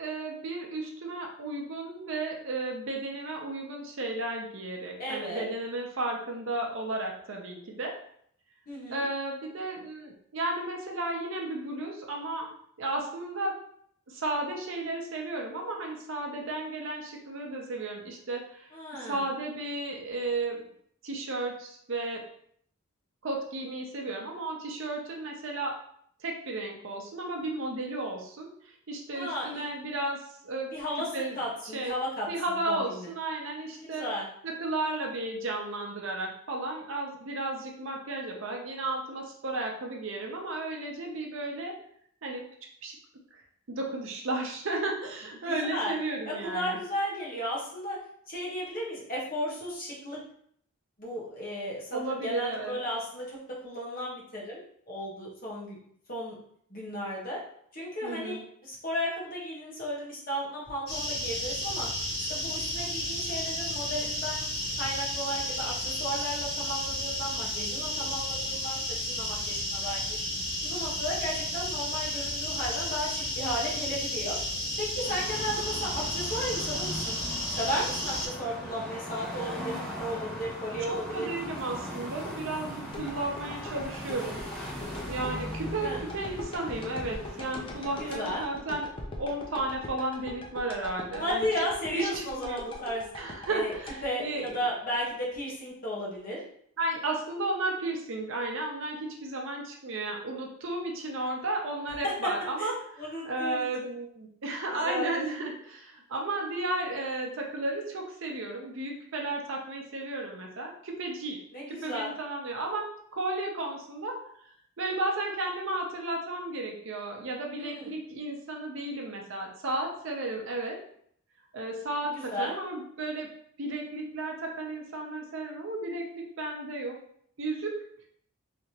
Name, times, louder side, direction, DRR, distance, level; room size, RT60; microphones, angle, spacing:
voice 1, 0.0-7.9 8.9-12.5 12.8-13.5 14.1-18.7 19.0-20.6 21.0-22.2 23.2-25.7 26.2-30.7 31.1-31.4 31.6-31.9 32.3-34.1 34.4-41.7 42.2-42.4 42.8-43.0 43.7-46.8 51.9-52.8 58.0-58.4 79.6-79.9 80.9-84.4 85.1-88.9 89.2-91.5 91.9-92.6 93.1-94.7 96.8-111.4 111.7-114.2 114.8-120.8 121.5-123.3 123.6-127.0 127.4-127.8, right 2 dB, 60° right, 1 dB, 0.6 m, -33 dB
voice 2, 5.0-5.4 8.7-9.1 18.7-19.2 29.1-29.7 30.7-33.1 33.9-34.2 45.4-45.9 46.2-48.0 48.3-50.2 51.0-54.6 54.9-55.8 56.1-56.3 56.7-57.4 57.7-61.9 62.3-64.5 64.8-70.0 70.6-74.4 74.8-77.2 77.5-81.3 85.8-86.0 88.0-88.4 91.2-93.0 93.5-93.7 94.0-96.4 102.0-102.1 102.6-102.7 103.0-103.7 104.7-105.2 111.5-112.1 117.6-117.9 122.0-122.5, equal, 40° left, -4 dB, 1.1 m, -34 dB
sound 1, 60.9-78.3, left 1 dB, 85° left, 1.4 m, -32 dB
sound 2, 75.0-88.1, equal, 5° left, 1.1 m, -40 dB
sound 3, 82.9-95.1 95.5-95.6, left 2 dB, 25° left, 0.4 m, -42 dB
3.3 x 2.9 x 2.8 m, 0.65 s
head